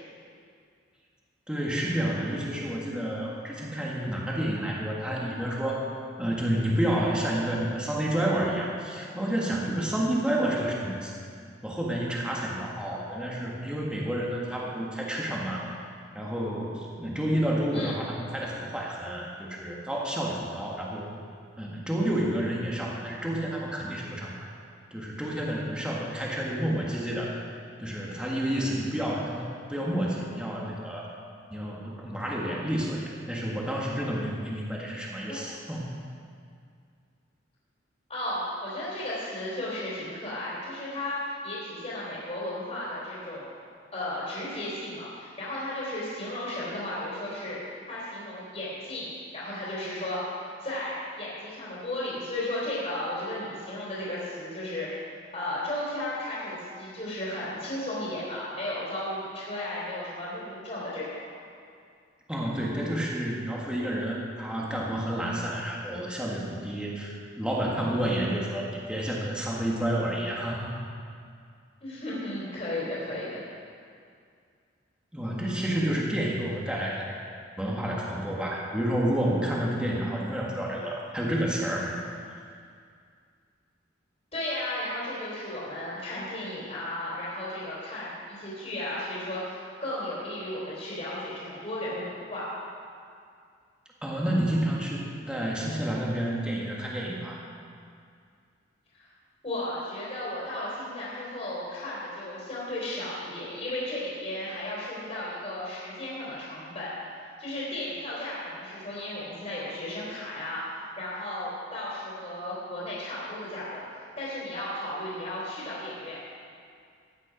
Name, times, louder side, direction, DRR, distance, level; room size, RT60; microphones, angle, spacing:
voice 1, 1.5-5.9 6.2-11.1 11.6-15.7 16.1-21.1 21.6-24.5 24.9-27.4 27.8-31.1 31.5-36.0 62.3-70.7 75.1-77.2 77.6-81.9 94.0-97.4, right 1 dB, 5° right, -4 dB, 1.6 m, -30 dB
voice 2, 38.1-43.5 43.9-49.1 49.3-50.2 50.6-54.9 55.3-61.2 71.8-73.4 84.3-92.5 98.9-99.1 99.4-106.9 107.4-110.6 111.0-116.2, left 1 dB, 35° left, -8 dB, 3.5 m, -34 dB
15.5 x 9.8 x 5.1 m, 2.2 s
head